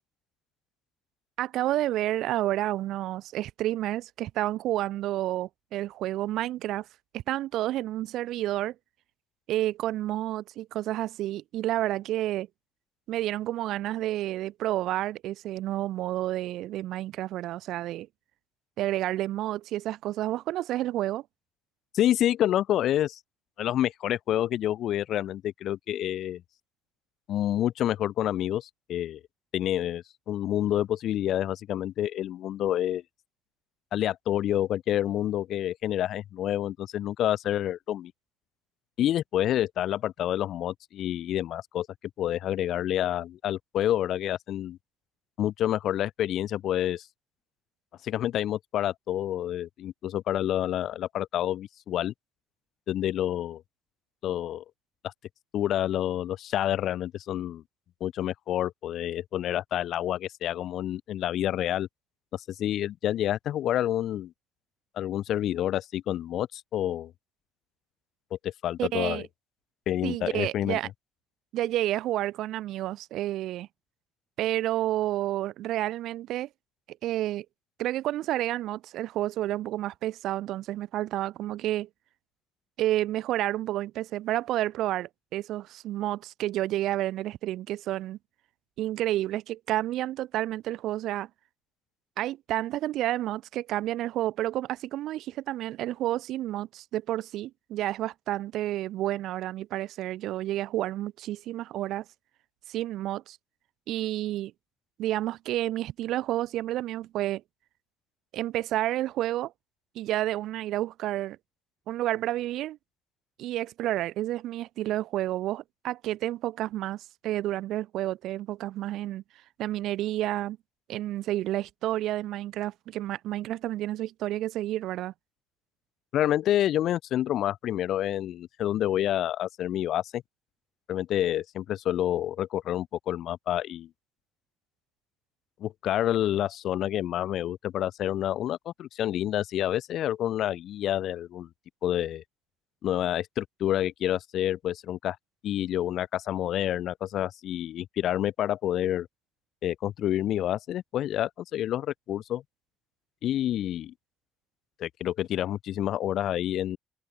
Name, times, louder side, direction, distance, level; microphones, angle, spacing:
voice 1, 1.4-6.9 7.1-8.7 9.5-12.5 13.1-18.1 18.8-21.2 68.8-69.3 70.0-70.9 71.5-73.7 74.4-76.5 77.0-77.4 77.8-81.9 82.8-88.2 88.8-91.3 92.2-102.0 102.7-103.4 103.9-104.5 105.0-107.4 108.3-109.5 109.9-111.4 111.9-112.8 113.4-119.2 119.6-120.6 120.9-125.1, right 14 dB, 85° right, 1.2 m, -30 dB
voice 2, 21.9-23.2 23.6-26.4 27.3-29.2 29.5-33.0 33.9-38.1 39.0-41.9 42.2-44.8 45.4-47.1 48.0-52.1 52.9-53.6 54.2-54.6 55.0-55.1 55.5-57.6 58.0-61.9 62.3-64.3 65.0-67.1 68.3-69.2 69.9-70.8 126.1-130.2 130.9-133.9 135.6-141.5 141.8-142.2 142.8-145.2 145.4-149.1 149.6-152.4 153.2-153.9 154.8-156.8, left 12 dB, 75° left, 0.8 m, -28 dB
cardioid pair, 90°, 0 cm